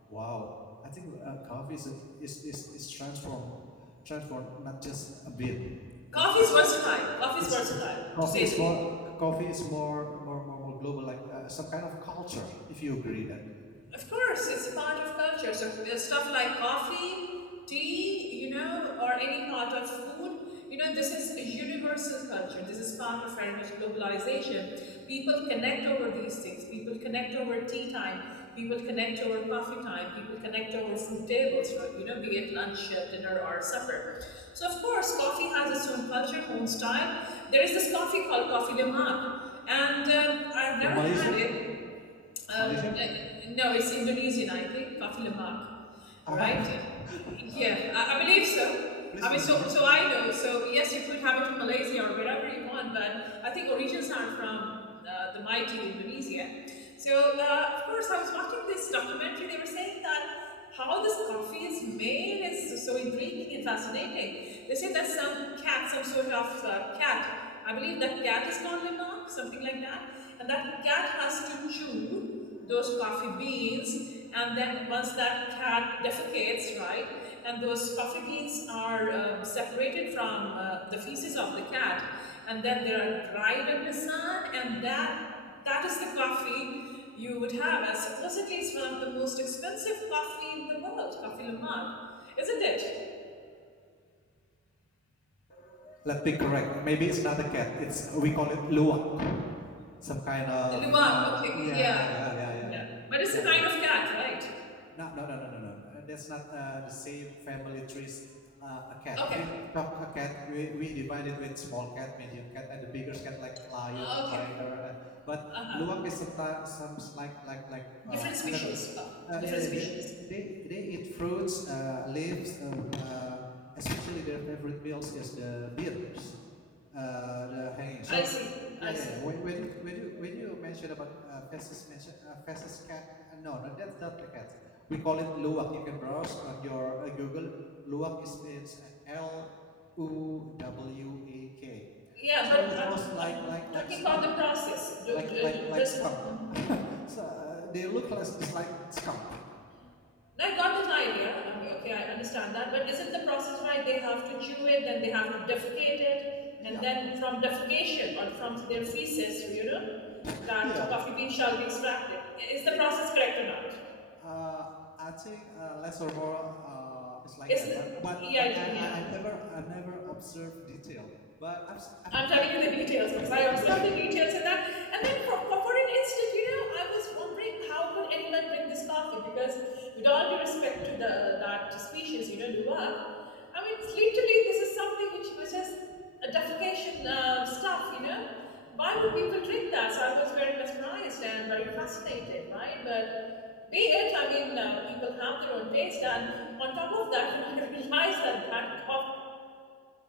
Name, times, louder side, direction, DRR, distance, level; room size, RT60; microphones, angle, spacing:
voice 1, 0.1-0.5 0.9-5.7 6.1-6.5 7.4-7.6 8.1-8.8 9.2-13.4 40.8-41.3 42.6-43.0 46.2-46.7 47.0-48.0 49.1-49.7 72.6-72.7 74.2-74.4 95.5-102.9 103.3-103.6 105.0-108.2 108.5-115.4 115.7-118.9 119.3-119.9 120.2-123.4 123.7-126.3 126.9-128.3 128.8-134.4 134.9-137.5 137.8-139.5 140.0-141.9 142.5-144.2 145.1-146.2 146.5-149.4 149.8-149.9 156.6-156.9 160.2-160.9 162.6-162.8 164.1-164.7 165.0-171.1 171.4-172.5 173.2-174.0 175.0-175.1 180.7-180.9 187.0-187.1 189.0-189.2 191.7-192.3, left 1 dB, 40° left, -1 dB, 2.1 m, -36 dB
voice 2, 6.1-8.0 8.3-8.6 13.9-17.3 17.7-20.4 20.7-28.2 28.6-39.3 39.7-41.5 42.5-43.1 43.4-45.6 46.0-46.6 47.3-48.8 49.2-54.7 55.0-60.3 60.7-67.3 67.6-72.3 72.6-85.2 85.6-91.9 92.4-92.9 100.7-102.1 102.6-102.8 103.1-104.5 109.2-109.4 113.9-114.5 115.5-115.8 118.0-119.1 119.4-119.9 128.1-128.5 128.8-129.0 142.2-143.3 143.7-145.9 146.2-146.4 150.4-156.2 156.6-159.9 160.5-163.7 167.5-167.8 168.2-169.0 172.1-183.0 183.5-185.8 186.2-188.3 188.7-193.1 193.7-199.0, left 2 dB, 90° left, -1 dB, 6.3 m, -30 dB
30.0 x 12.5 x 9.6 m, 2.2 s
head